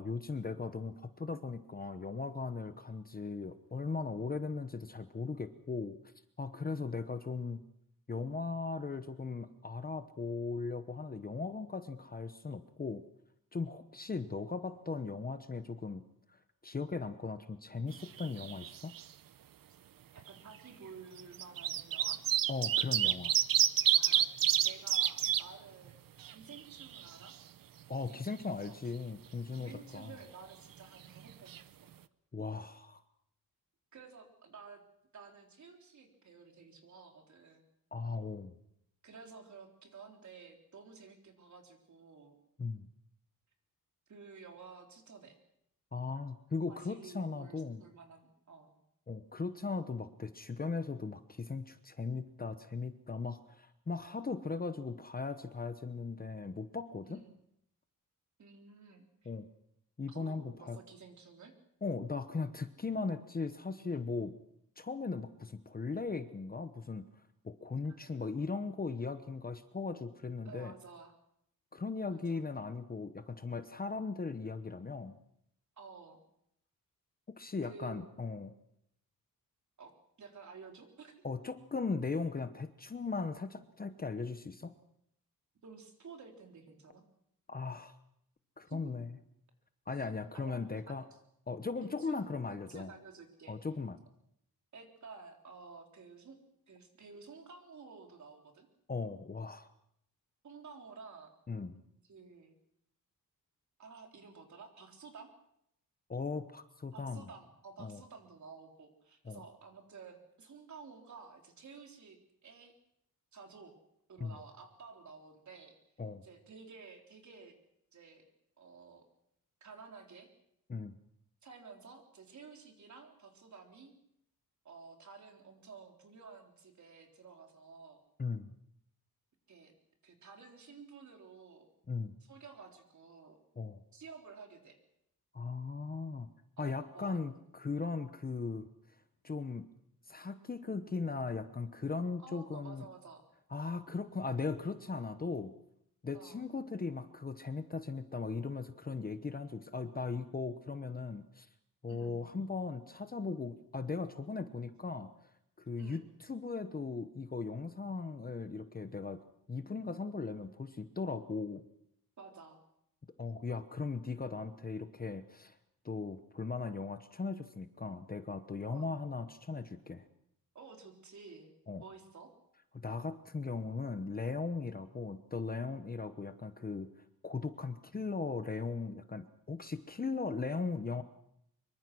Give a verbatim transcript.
요즘 내가 너무 바쁘다 보니까 영화관을 간지 얼마나 오래됐는지도 잘 모르겠고, 아, 그래서 내가 좀 영화를 조금 알아보려고 하는데 영화관까진 갈 순 없고, 좀 혹시 너가 봤던 영화 중에 조금 기억에 남거나 좀 재밌었던 영화 있어? 약간 다시 볼 만한 영화? 어, 그런 영화. 아, 내가 나를 기생충을 알아? 어, 기생충 알지. 봉준호 작가. 기생충을 나는 진짜 한 다섯 번 봤어. 와, 그래서 나 나는 최윤식 배우를 되게 좋아하거든. 아, 오. 그래서 그렇기도 한데 너무 재밌게 봐가지고 음. 그 영화 추천해. 아, 그리고 그렇지 다시 볼, 않아도 볼 만한 어. 어, 그렇지 않아도 막 내 주변에서도 막 기생충 재밌다, 재밌다, 막, 막 하도 그래가지고 봐야지, 봐야지 했는데 못 봤거든? 음. 음. 어, 한 이번에 번도 한번 못 봐야, 봤어 기생충을? 어, 나 그냥 듣기만 했지. 사실 뭐, 처음에는 막 무슨 벌레 얘기인가? 무슨 뭐 곤충, 막 이런 거 이야기인가 싶어가지고 아, 그랬는데 맞아. 그런 맞아. 이야기는 아니고 약간 정말 사람들 이야기라며? 어. 혹시 약간, 그 어, 어, 약간 알려줘? 어, 조금 내용 그냥 대충만 살짝 짧게 알려줄 수 있어? 좀 스포 될 텐데 괜찮아? 아, 그렇네. 아니, 아니야. 아니야? 그러면 한 내가, 어, 조금, 조금만 대충 그러면 대충 알려줘. 어, 알려줄게. 조금만. 일단 어그 송, 그 배우 송강호도 나오거든. 어, 와, 송강호랑 음. 그 아 이름 뭐더라? 박소담? 어, 박소담. 박소담 어 어, 박소담도 나오고 그래서 어, 아무튼 송강호가 이제 최우식의 가족으로 음, 나와 아빠로 나오는데 어, 이제 되게 되게 이제 어 가난하게 음, 살면서 이제 최우식이랑 박소담이 어 다른 엄청 부유한 집에 들어가서 음, 이렇게 그 다른 신분으로 음, 속여가지고 어. 취업을 하게 돼. 아, 아, 어, 뭐, 약간 그런 그, 좀, 사기극이나 약간 그런 어, 맞아, 쪽은, 맞아. 아, 그렇구나. 아, 내가 그렇지 않아도 내 어, 친구들이 막 그거 재밌다, 재밌다 막 이러면서 그런 얘기를 한 적 있어. 아, 나 이거 그러면은, 어, 음, 한번 찾아보고, 아, 내가 저번에 보니까 그 음. 유튜브에도 이거 영상을 이렇게 내가 이 분인가 삼 분 내면 볼 수 있더라고. 맞아. 어, 야, 그럼 네가 나한테 이렇게 또 볼만한 영화 추천해줬으니까 내가 또 어, 영화 하나 추천해줄게. 어, 좋지. 어, 뭐 있어? 나 같은 경우는 레옹이라고, The Leon이라고 약간 그 고독한 킬러 레옹, 약간 혹시 킬러 레옹 영화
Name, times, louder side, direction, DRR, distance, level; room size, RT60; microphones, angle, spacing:
voice 1, 0.0-6.0 6.4-7.6 8.1-13.0 13.5-16.0 16.3-18.9 22.5-23.4 27.9-30.2 32.3-33.0 37.9-38.5 42.6-42.9 45.9-47.8 49.1-57.2 59.2-59.5 60.0-60.8 61.8-64.4 64.8-67.1 67.4-70.7 71.7-75.2 77.3-78.5 81.2-84.7 87.5-87.9 88.6-89.1 89.9-91.0 91.5-92.9 93.5-94.0 98.9-99.7 101.5-101.8 106.1-107.2 107.8-108.0 109.2-109.4 114.2-114.4 116.0-116.2 120.7-121.0 128.2-128.5 131.9-132.1 133.6-133.8 135.3-136.3 136.6-138.7 139.2-139.7 140.1-142.9 143.5-145.5 146.0-151.5 151.8-155.3 155.6-159.2 159.5-161.6 163.2-165.6 165.8-170.0 171.7-171.8 172.8-176.9 177.2-181.0, left 4 dB, 25° left, 10 dB, 0.9 m, -38 dB
sound 1, 17.9-18.7 18.9-19.0 20.2-20.3 21.2-25.4 25.9-26.0 26.2-27.3 31.2-31.3 31.5-31.6, right 10 dB, 65° right, 0.8 m, -28 dB
voice 2, 20.1-22.2 23.9-24.3 24.6-27.3 28.0-29.0 29.5-31.9 33.9-34.8 35.1-37.6 39.0-42.4 44.1-45.4 46.7-48.7 57.0-57.3 58.4-59.3 60.1-61.5 68.0-68.3 70.4-71.1 72.1-72.4 75.8-76.2 77.6-78.1 79.8-81.3 85.6-87.0 88.7-88.8 90.3-91.1 91.8-93.6 94.7-96.4 96.7-98.7 100.4-101.3 102.1-102.6 103.8-105.3 106.9-112.8 113.3-113.7 114.1-115.8 116.2-117.5 117.9-118.2 118.6-119.1 119.6-120.3 121.4-123.9 124.6-128.0 129.5-129.7 130.0-131.7 132.2-133.4 133.9-134.8 136.6-137.2 142.2-143.2 146.1-146.4 151.9-152.2 155.8-156.1 162.2-162.6 168.6-169.0 170.5-171.5 171.8-172.3, right 5 dB, 50° right, 3 dB, 4.0 m, -52 dB
25.0 x 23.5 x 6.2 m, 0.74 s
wide cardioid pair, 170°, 36 cm